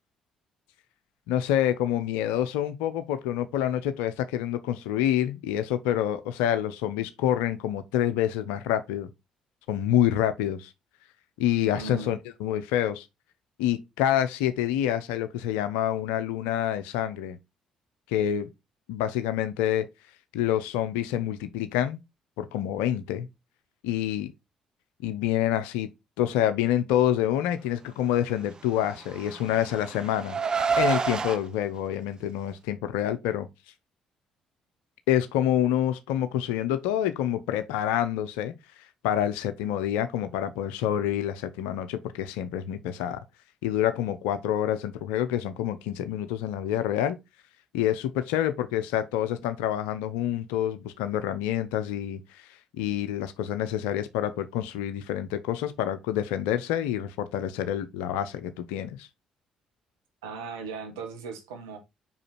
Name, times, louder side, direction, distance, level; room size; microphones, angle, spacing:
voice 1, 1.3-9.1 9.7-10.7 11.4-13.1 13.6-17.4 18.1-18.5 18.9-19.9 20.3-22.0 22.4-23.3 23.8-24.3 25.0-25.9 26.2-30.4 30.8-33.5 35.1-38.5 39.0-43.2 43.6-47.2 47.7-52.5 52.8-59.1, left 11 dB, 75° left, 0.5 m, -27 dB
voice 2, 11.7-12.2 60.2-61.8, right 4 dB, 80° right, 1.5 m, -37 dB
Car, 28.9-31.4, right 6 dB, 35° right, 0.8 m, -28 dB
5.5 x 4.9 x 4.4 m
figure-of-eight pair, 45°, 2 cm